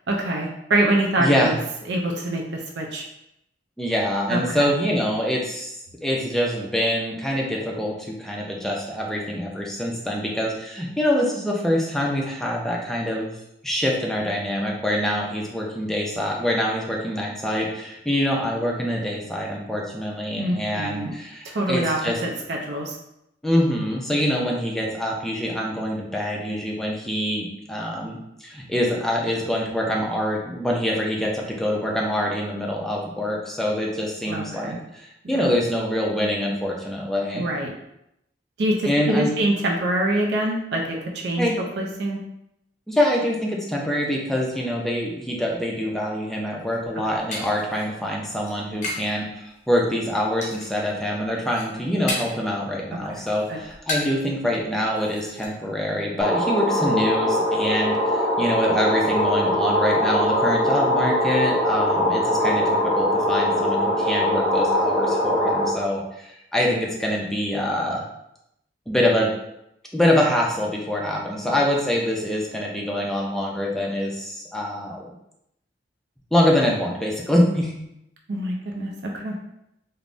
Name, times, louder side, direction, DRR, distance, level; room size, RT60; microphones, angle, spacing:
voice 1, 0.1-1.6 1.9-3.0 4.3-4.7 20.4-21.1 21.5-23.0 34.3-34.8 35.2-35.3 37.3-37.7 38.6-41.5 41.8-42.2 53.5-53.6 71.5-71.6 78.3-79.4, right 1 dB, 70° right, 0 dB, 0.4 m, -25 dB
voice 2, 1.2-1.5 3.8-13.4 13.6-22.2 23.4-37.4 38.8-39.3 41.4-41.6 42.9-68.0 68.9-69.3 69.9-75.1 76.3-77.7, left 1 dB, ahead, -2 dB, 0.4 m, -25 dB
sound 1, 46.6-49.2 49.5-50.0 50.4-50.9 51.2-52.5 52.8-54.3 54.6-54.7 54.9-55.5, left 2 dB, 45° left, 0.6 m, -33 dB
sound 2, 56.2-65.7, equal, 25° left, 1.1 m, -22 dB
3.3 x 2.0 x 2.5 m, 0.83 s
head